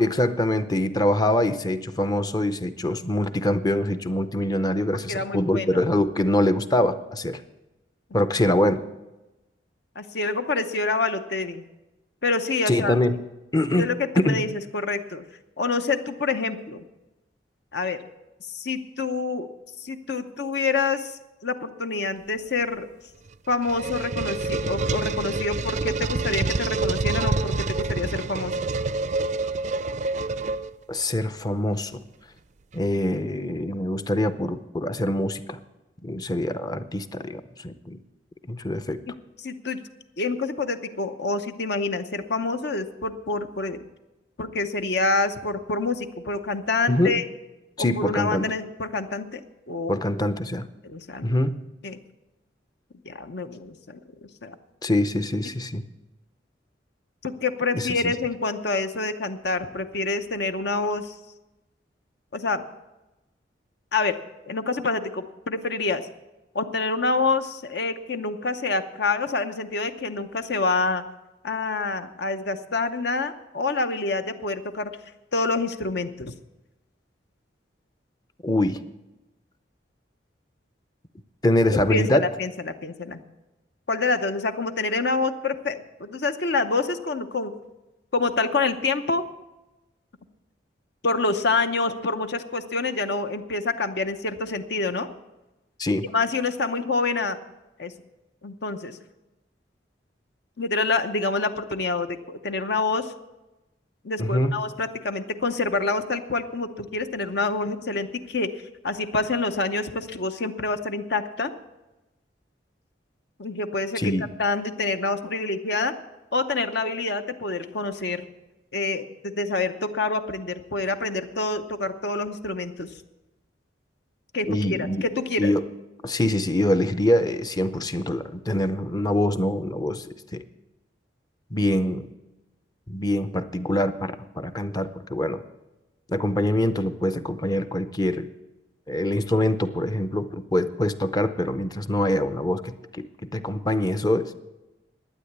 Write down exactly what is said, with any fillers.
exactamente, y trabajaba y se ha hecho famoso y se ha hecho multicampeón, se ha hecho multimillonario porque gracias al era muy fútbol, pero es bueno. algo que no le gustaba hacer, pero que sí era bueno. Así algo parecido era Balotelli. Pero sí, o Sí, sea, también. es lo que tú me dices, correcto. O no sé, tú, por ejemplo, a ver, si tú, si tú tuvieras la oportunidad de ser famoso reconocido, o, o reconocido, ¿por qué te gustaría que te reconocieran o por qué te gustaría ser famoso? Ser famoso. Eh, me gustaría por, por hacer música. Eh, Sería artista, digamos, en, en su defecto. Si tú, en un caso hipotético, o si te imaginas ser famoso, es por, por, por, porque serías por, por músico, por Ujú. cantante, o Sí, por por una banda, cantante. en- por cantante, Por o, cantante, o sea. o sea, Ujú. eh, ya me gusta, me gusta. Sí, sí, sí, sí, sí. ¿Tú qué Eso sí. prefieres en cuanto a eso de cantar? ¿Prefieres tener una voz? O sea, a ver, en un caso hipotético, ¿preferirías o tener una voz eh, que nunca se acabe, o sea, en el sentido de que nunca se va a, a desgastar nada, o la habilidad de poder tocar todos los instrumentos? Uy, tener esa Pero piénsala, habilidad. piénsala, piénsala. ¿Cuál de las dos? O sea, como tener una voz perfecta. Tú sabes que las voces con, con, como tal con el tiempo, por los años, por muchas cuestiones, ya no empieza a cambiar en cierto sentido, ¿no? Y Sí. más si uno está muy joven a eso. Entonces, me dieron la, digamos, la oportunidad de tener una voz, después de una Ujú. voz prácticamente, conservar la voz tal cual como tú quieres, tener una voz excelente y que así pasen los años, pues tu voz siempre va a estar intacta y que puedes seguir Sí. cantando y tener una voz privilegiada o tener la habilidad de poder conocer, eh, de, de saber tocar o aprender, poder aprender todo, tocar todos los instrumentos que tú quieras, que Y, tú y quieras. yo, sí, sí, sí, yo elegiría eh, cien por ciento la- tener una voz, ¿no? Una voz este, bien, bien particular para, para cantar, porque bueno, el acompañamiento lo puedes acompañar cualquier, el instrumento, por ejemplo, lo puedes, puedes tocar, pero mientras no haya una voz que, que, que te acompañe, eso es.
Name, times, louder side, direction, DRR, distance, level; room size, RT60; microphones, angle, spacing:
voice 1, 0.0-7.4 8.1-8.8 12.7-13.2 13.5-13.9 14.2-14.4 30.9-32.0 32.7-35.6 36.0-38.0 38.5-39.0 46.9-47.2 47.8-48.5 49.9-50.7 51.2-51.6 54.8-55.8 57.7-58.1 78.4-78.8 81.4-82.3 95.8-96.1 104.2-104.6 114.0-114.2 124.5-125.0 125.4-125.6 126.0-130.0 130.3-130.4 131.5-132.1 132.9-135.4 136.1-138.3 138.9-143.0 143.3-144.3, left 1 dB, 20° left, 11 dB, 0.6 m, -24 dB
voice 2, 5.1-5.8 10.0-11.6 12.2-13.0 13.8-15.2 15.6-16.8 17.7-18.0 18.5-19.5 19.8-22.9 23.5-28.5 39.4-39.8 40.2-43.8 44.4-47.2 47.8-49.4 49.7-49.9 50.8-51.3 51.8-52.0 53.1-54.0 54.4-54.6 57.2-61.1 62.3-62.6 63.9-64.1 64.5-66.0 66.5-71.0 71.4-74.9 75.3-76.3 81.9-83.2 83.9-87.5 88.1-89.2 91.0-95.1 96.1-97.4 97.8-97.9 98.4-99.0 100.6-103.1 104.0-108.5 108.8-111.5 113.4-114.1 114.4-115.9 116.3-118.2 118.7-122.9 124.3-125.5, left 3 dB, 65° left, 8 dB, 0.8 m, -27 dB
sound 1, 23.3-31.0, right 3 dB, 40° right, 0.5 m, -27 dB
12.0 x 9.4 x 8.1 m, 1.0 s
head